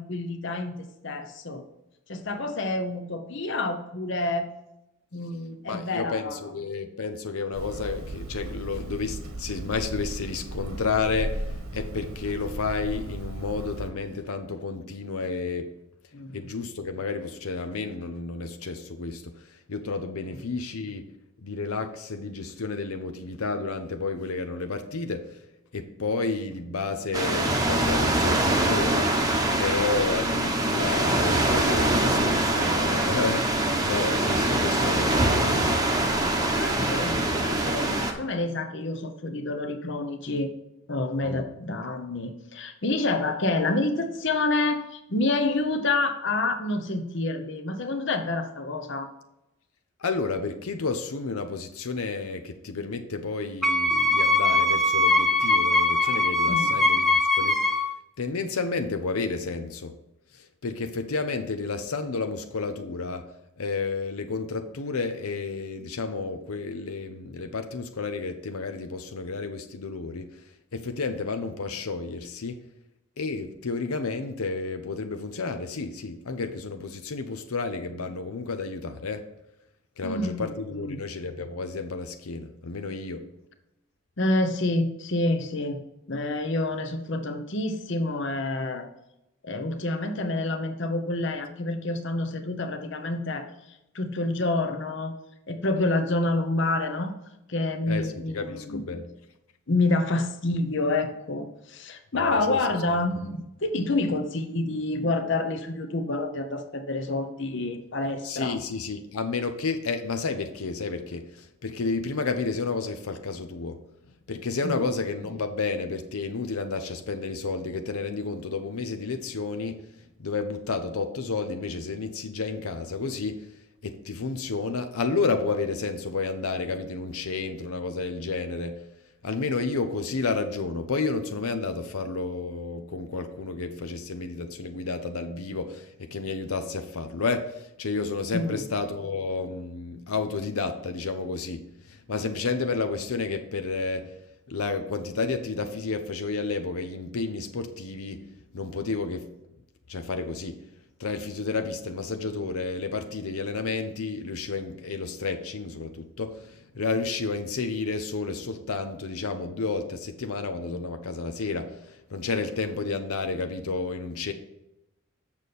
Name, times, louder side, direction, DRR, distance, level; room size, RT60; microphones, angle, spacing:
voice 1, 0.0-1.6 2.1-4.5 5.1-6.5 16.1-16.4 30.5-30.6 36.4-40.5 40.9-49.1 56.5-56.7 80.0-81.0 84.2-85.8 86.1-88.9 89.4-95.1 95.5-97.1 97.5-98.8 99.7-108.5 114.6-114.8 138.3-138.6, left 2 dB, 55° left, 7 dB, 0.8 m, -28 dB
voice 2, 5.7-15.7 16.3-21.1 21.4-25.4 25.7-29.1 29.6-35.8 41.2-41.4 50.0-57.6 58.2-59.9 60.3-63.3 63.6-70.4 70.7-72.6 73.2-79.3 80.0-83.2 97.9-99.1 102.1-102.6 108.2-113.8 114.3-119.8 120.2-123.5 123.8-128.8 129.2-144.2 144.5-148.2 148.5-149.3 149.9-150.6 151.0-164.3, left 4 dB, 85° left, 7 dB, 0.7 m, -31 dB
Hammer, 7.5-13.9, right 1 dB, 80° right, 1.3 m, -36 dB
sound 1, 27.1-38.1, right 1 dB, 15° right, 0.9 m, -24 dB
Wind instrument woodwind instrument, 53.6-57.9, left 2 dB, ahead, 0.5 m, -22 dB
7.2 x 6.5 x 4.2 m, 0.88 s
head